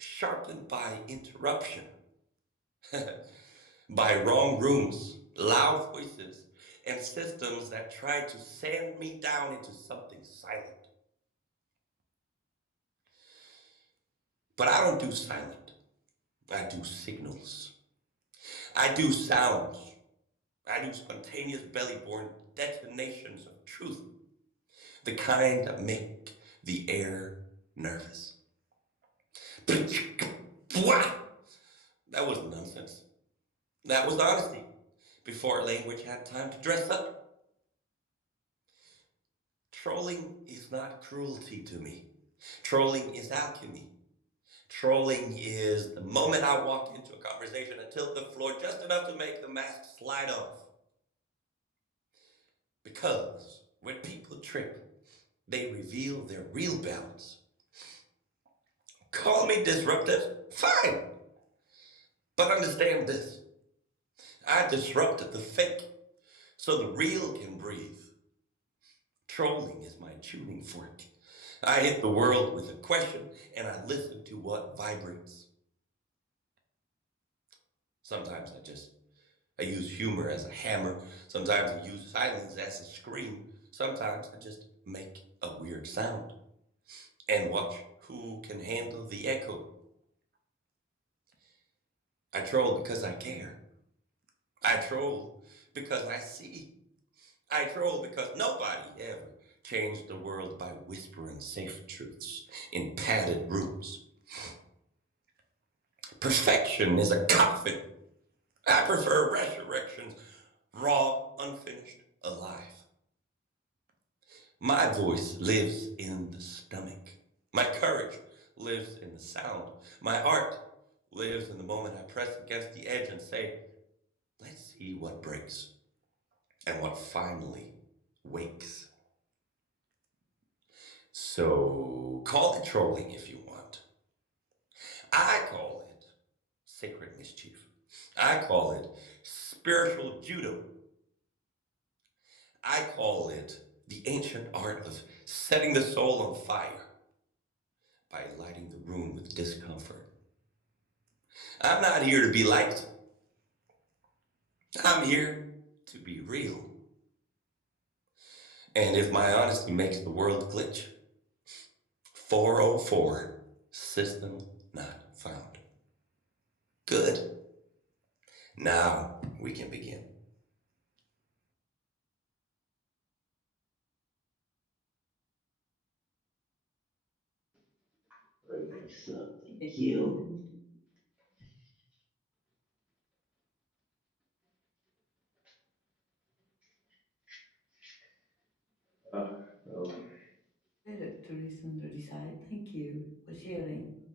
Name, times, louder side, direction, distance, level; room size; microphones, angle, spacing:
voice 1, 0.0-1.8 2.8-3.0 3.6-3.7 3.9-6.3 6.6-10.0 10.2-10.6 13.4-13.5 14.6-15.5 16.5-17.7 18.4-19.9 20.7-22.3 22.6-24.0 24.8-26.0 26.5-27.3 27.8-28.3 29.3-30.3 30.7-31.1 32.1-33.0 33.8-34.6 35.3-37.0 39.7-42.0 42.4-43.8 44.7-50.5 52.9-54.2 54.4-54.7 55.5-57.3 57.7-58.0 59.1-61.0 61.8-61.9 62.4-63.4 64.2-65.7 66.6-67.9 69.3-70.9 71.3-75.4 78.0-78.9 79.6-83.4 83.7-84.6 84.9-85.0 85.4-86.2 86.9-87.8 88.1-89.6 92.3-93.5 94.6-95.3 95.7-96.6 97.5-99.2 99.6-104.0 104.3-104.5 106.0-107.8 108.7-110.4 110.7-111.9 112.2-112.7 114.3-116.9 117.5-118.1 118.6-120.4 121.1-123.5 124.4-125.7 126.7-127.6 128.2-128.8 130.8-133.6 134.8-135.7 136.7-137.5 137.9-140.6 142.6-143.6 143.9-146.8 148.1-149.9 151.3-152.8 154.7-155.3 156.0-156.6 158.2-160.9 161.5-161.7 162.1-163.2 163.7-164.4 164.7-164.9 165.2-165.4 166.9-167.2 168.3-169.0 169.4-170.0, right 3 dB, 50° right, 0.3 m, -31 dB
voice 2, 178.5-180.1 187.3-187.4 187.8-188.0 189.0-189.3 189.6-190.3, equal, 5° right, 0.8 m, -36 dB
voice 3, 180.0-180.3 190.8-194.0, equal, 60° left, 1.3 m, -42 dB
3.2 x 2.6 x 2.3 m
head